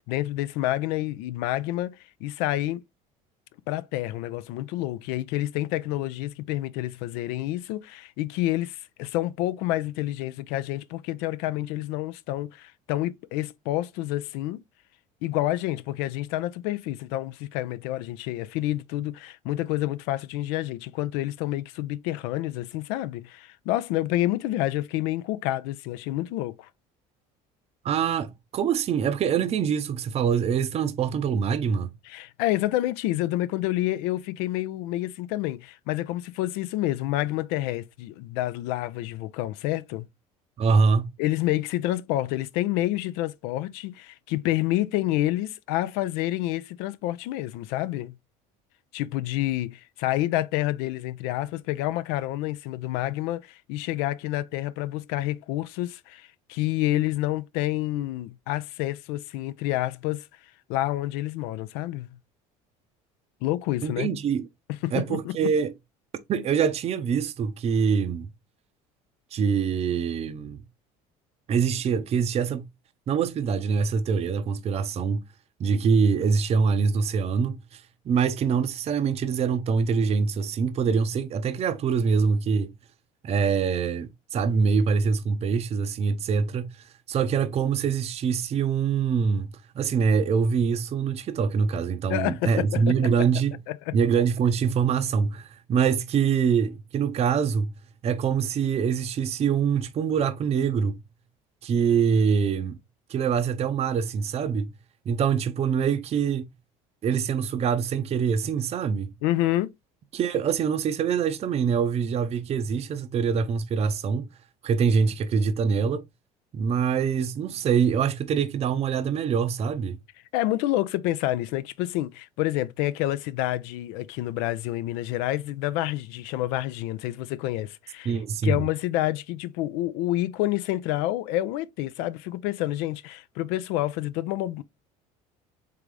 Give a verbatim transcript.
dentro desse magma e, e magma e sair para a Terra, um negócio muito louco. E aí que eles têm tecnologias que permitem eles fazerem isso e que eles são um pouco mais inteligentes do que a gente, porque teoricamente eles não estão tão i- expostos assim. Igual a gente, porque a gente tá na superfície. Então, se cair um meteoro, a gente é ferido, e tudo, muita coisa muito fácil atingir a gente. Enquanto eles estão meio que subterrâneos, assim, sabe? Nossa, né, eu peguei muita viagem, eu fiquei meio encucado, assim, eu achei muito louco. Ah, como assim? É porque eu não entendi isso que você falou. Eles transportam pelo magma? É exatamente isso. Eu também, quando eu li, eu fiquei meio, meio assim também. Mas é como se fosse isso mesmo, magma terrestre das lavas de vulcão, certo? Aham. Eles meio que se transportam. Eles têm meios de transporte que permitem eles a fazerem esse transporte mesmo, sabe? Tipo de sair da terra deles, entre aspas, pegar uma carona em cima do magma e chegar aqui na Terra para buscar recursos que eles não têm acesso, assim, entre aspas, lá onde eles moram, sabe? Louco isso, né? Entendi. É porque eu já tinha visto que, que existia, que existia essa, não possibilidade, né? Essa teoria da conspiração de que existiam aliens no oceano, mas que não necessariamente eles eram tão inteligentes assim, que poderiam ser até criaturas mesmo que, é, sabe, meio parecidas com peixes, assim, etcétera. Só que era como se existisse um. Assim, né? Eu vi isso no TikTok, no caso. Então, é, essa é minha grande, minha grande fonte de informação. Mas que, que no caso, é como se existisse um, tipo, um buraco negro que que levasse até o mar, assim, sabe? Então, tipo, meio que eles sendo sugados sem querer, assim, sabe? Uhum. Que, assim, eu não sei se é verdade também, né? Eu vi- já vi que existe essa teoria da conspiração, porque tem gente que acredita nela, mas não sei, eu acho que eu teria que dar uma olhada melhor, sabe? É muito louco você pensar nisso, né? Que, tipo assim, por exemplo, tem aquela cidade aqui no Brasil, em Minas Gerais, da Varginha, que chama Varginha, não sei se você conhece. Sim, Que é uma sim. cidade que, tipo, o, o ícone central é um E T, sabe? Eu fico pensando, gente, pro pessoal fazer toda uma,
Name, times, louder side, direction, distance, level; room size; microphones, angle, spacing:
voice 1, 0.0-2.8 3.7-14.6 15.2-26.7 32.1-40.1 41.2-48.2 48.9-60.3 60.7-62.2 63.4-64.1 64.8-65.5 92.1-93.1 93.7-94.0 109.2-109.7 120.3-134.6, left 15 dB, 80° left, 0.4 m, -28 dB
voice 2, 27.8-31.9 40.6-41.1 63.8-64.5 64.9-65.7 66.3-68.3 69.3-70.6 71.5-72.6 73.1-75.2 75.6-82.7 83.2-93.6 93.9-97.7 98.0-101.0 101.6-102.8 103.1-104.7 105.1-106.4 107.0-109.1 110.1-114.3 114.6-116.0 116.5-120.0 128.1-128.6, right 6 dB, 40° right, 0.6 m, -24 dB
3.8 x 3.4 x 3.2 m
supercardioid pair, 95°, 16 cm